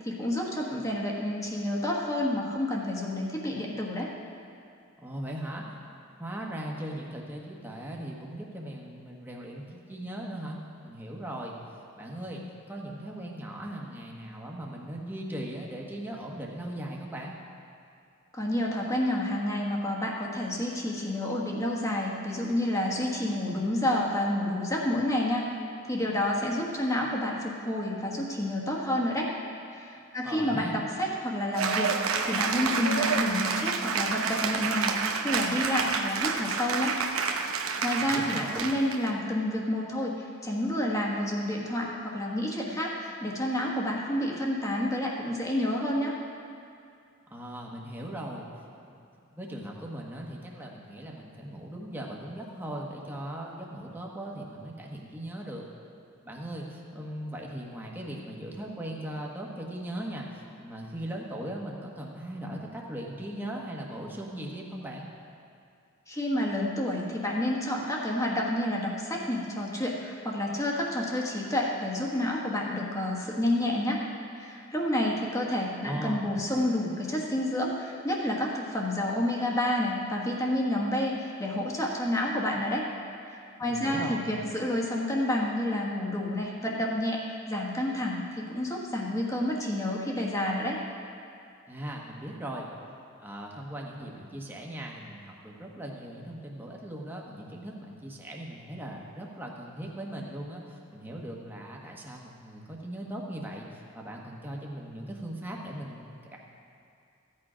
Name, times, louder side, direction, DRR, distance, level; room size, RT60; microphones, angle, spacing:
voice 1, 0.0-4.1 18.3-25.5 25.8-29.3 29.7-36.9 37.6-46.1 66.1-74.0 74.3-82.8 83.3-90.8, left 1 dB, 15° left, -2 dB, 1.3 m, -29 dB
voice 2, 5.0-5.8 6.2-11.6 12.0-12.4 12.7-17.4 30.2-30.8 38.0-38.7 47.3-48.5 48.8-48.9 49.3-55.7 56.2-65.1 75.8-76.3 83.6-84.4 91.7-92.7 93.2-106.4, right 1 dB, 10° right, -2 dB, 1.2 m, -39 dB
Cheering / Applause, 31.5-39.1, right 5 dB, 90° right, 0.9 m, -29 dB
15.0 x 8.7 x 5.0 m, 2.5 s
head